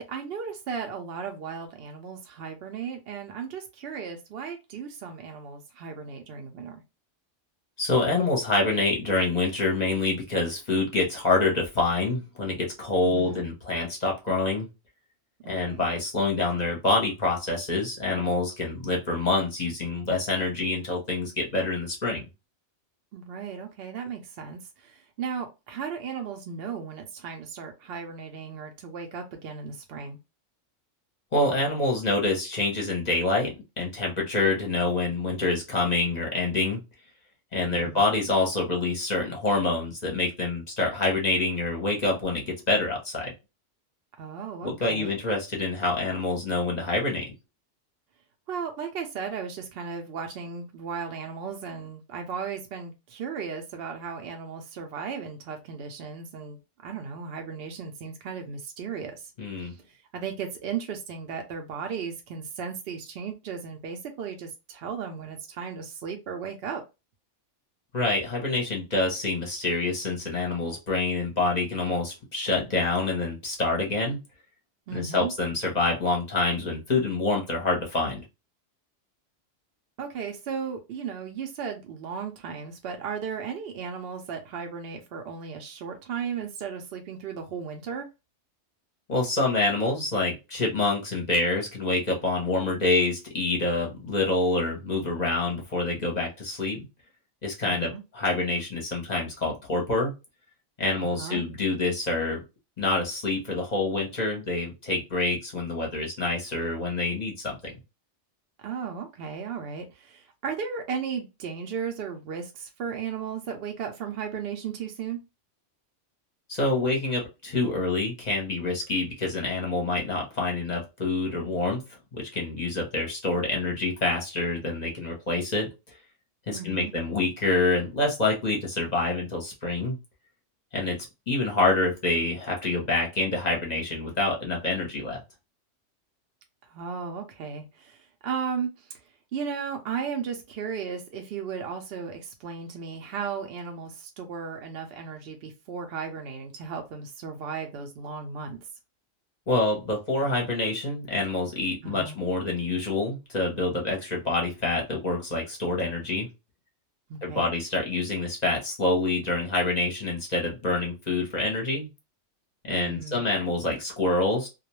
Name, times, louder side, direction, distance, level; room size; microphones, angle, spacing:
voice 1, 0.0-6.8 13.0-13.4 15.4-15.9 23.1-30.2 37.7-38.1 44.2-45.1 48.5-59.3 59.6-66.8 74.9-75.3 80.0-88.1 97.6-98.0 101.0-101.4 108.6-115.2 126.5-126.9 136.7-138.9 139.3-148.6 151.8-152.2 157.1-157.5 162.7-163.3, right 6 dB, 65° right, 0.7 m, -35 dB
voice 2, 7.8-14.7 15.5-22.2 31.3-36.8 37.5-43.3 44.6-47.2 59.4-59.7 67.9-74.2 74.9-78.2 89.1-96.9 97.4-100.1 100.8-102.4 102.8-107.7 116.5-121.8 122.1-125.7 126.5-130.0 130.7-131.0 131.3-135.2 149.5-156.3 157.2-161.9 162.7-164.5, left 2 dB, 40° left, 0.8 m, -26 dB
2.3 x 2.1 x 2.9 m
omnidirectional pair, 1.2 m